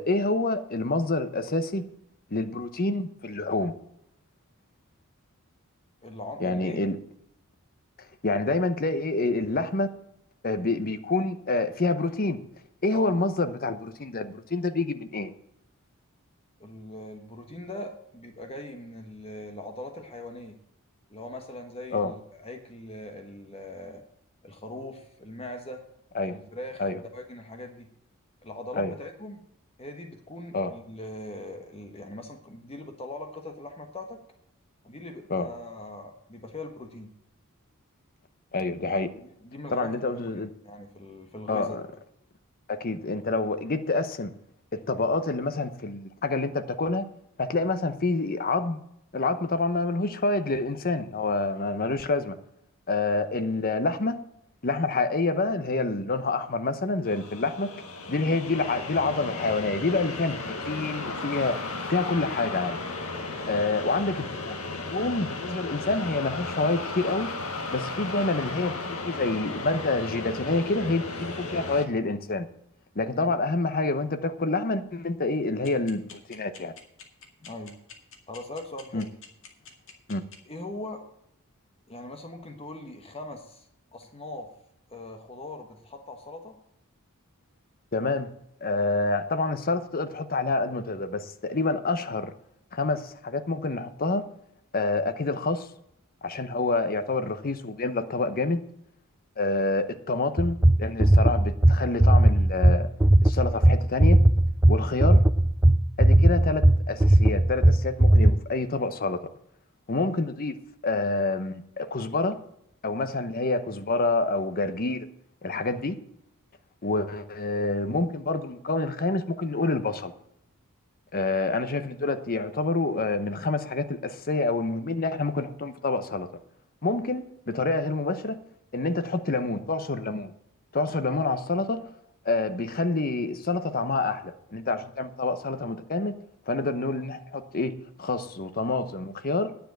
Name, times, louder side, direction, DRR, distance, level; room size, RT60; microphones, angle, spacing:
voice 1, 0.0-1.8 2.3-3.7 6.4-7.0 8.2-9.9 10.4-12.4 12.8-15.3 21.9-22.1 26.1-26.4 26.8-27.0 28.8-28.9 30.5-30.7 35.3-35.5 38.5-39.1 39.7-40.5 41.5-41.8 42.7-44.3 44.7-47.1 47.4-48.8 49.1-52.4 52.9-54.2 54.6-57.7 58.1-61.6 61.9-62.8 63.5-64.6 64.9-67.3 67.7-72.5 72.9-76.7 78.9-79.1 80.1-80.2 87.9-88.3 88.6-92.3 92.7-94.2 94.7-95.7 96.2-98.6 99.4-102.9 103.2-104.2 104.7-105.2 106.0-109.2 109.9-110.5 110.8-112.4 112.8-115.1 115.4-116.0 116.8-120.1 121.1-126.3 126.8-128.4 128.7-130.3 130.7-131.8 132.2-136.1 136.5-137.7 138.0-139.5, left 3 dB, 45° left, 10 dB, 0.9 m, -27 dB
voice 2, 6.0-6.8 12.9-13.1 16.6-20.6 21.1-24.0 24.4-25.8 26.2-27.9 28.4-29.4 29.8-34.2 34.8-37.1 39.4-40.3 40.6-41.8 73.1-73.3 77.4-77.7 78.3-79.1 80.5-81.0 81.9-84.5 84.9-86.6 127.0-127.1, left 1 dB, 30° left, 5 dB, 1.2 m, -41 dB
sound 1, 57.0-71.9, left 3 dB, 80° left, 1.5 m, -35 dB
sound 2, 75.6-80.3, left 7 dB, 65° left, 2.2 m, -46 dB
sound 3, 100.4-108.3, right 1 dB, 10° right, 0.4 m, -18 dB
10.0 x 7.0 x 7.9 m, 0.75 s
head